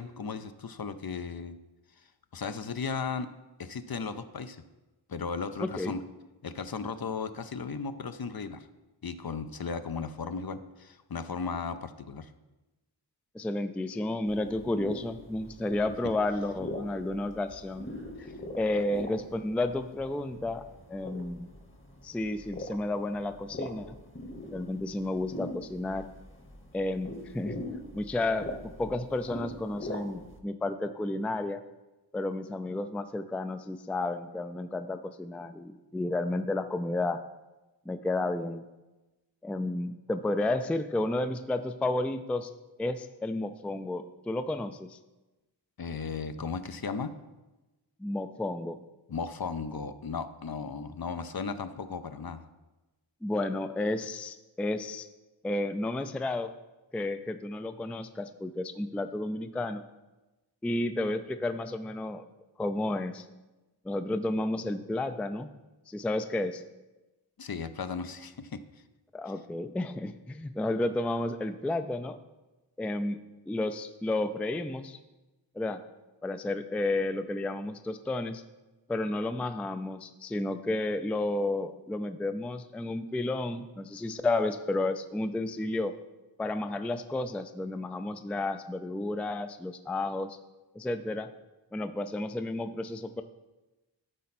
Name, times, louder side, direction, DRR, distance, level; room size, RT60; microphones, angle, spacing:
voice 1, 0.0-1.6 2.3-3.3 3.6-4.6 5.1-6.0 6.4-8.7 9.0-12.3 45.8-47.1 49.1-52.4 67.4-68.6, left 5 dB, 55° left, 11 dB, 0.5 m, -36 dB
voice 2, 5.6-6.0 13.3-17.9 18.6-21.5 22.0-24.0 24.5-26.1 26.7-27.6 27.9-31.6 32.1-37.2 37.9-38.6 39.4-42.5 42.8-45.0 48.0-48.8 53.2-55.1 55.4-56.5 56.9-59.8 60.6-62.3 62.6-63.2 63.8-65.5 65.9-66.6 69.1-72.2 72.8-73.2 73.5-75.0 75.5-75.8 76.2-78.4 78.9-85.9 86.4-90.4 90.7-91.3 91.7-93.2, left 2 dB, 5° left, 10 dB, 0.3 m, -32 dB
sound 1, 14.3-30.4, left 1 dB, 25° left, 1.0 m, -42 dB
12.0 x 4.3 x 4.2 m, 1.1 s
wide cardioid pair, 40°, 46 cm